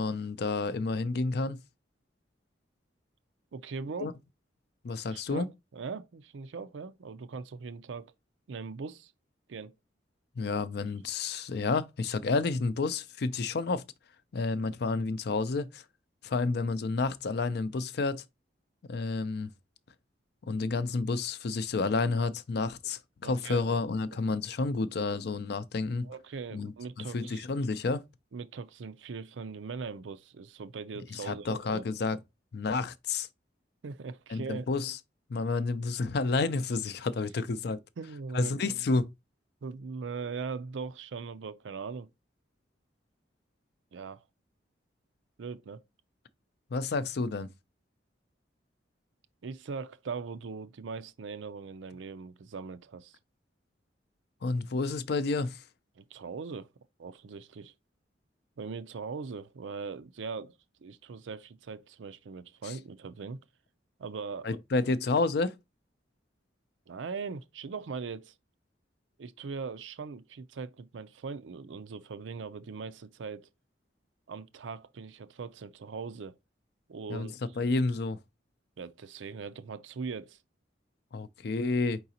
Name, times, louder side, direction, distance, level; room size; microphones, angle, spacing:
voice 1, 0.0-1.6 4.0-4.1 4.8-5.5 10.4-13.8 14.3-15.8 16.2-18.2 18.9-19.5 20.5-26.1 26.5-26.7 27.0-28.0 31.1-32.2 32.5-33.3 34.3-35.0 35.3-37.8 38.3-39.1 46.7-47.5 54.4-55.6 64.4-65.5 77.1-77.3 77.6-78.2 81.1-82.0, left 3 dB, 60° left, 0.4 m, -30 dB
voice 2, 3.5-4.2 5.1-8.1 8.5-9.1 9.5-9.7 23.2-23.7 26.0-27.5 28.3-31.8 33.8-34.7 38.0-38.6 39.6-42.1 43.9-44.2 45.4-45.8 49.4-53.2 56.0-56.7 57.0-57.7 58.6-63.4 64.0-64.6 66.9-68.3 69.2-73.5 74.3-76.4 76.9-77.4 78.8-80.4, right 5 dB, 85° right, 0.5 m, -40 dB
4.8 x 3.9 x 2.7 m
head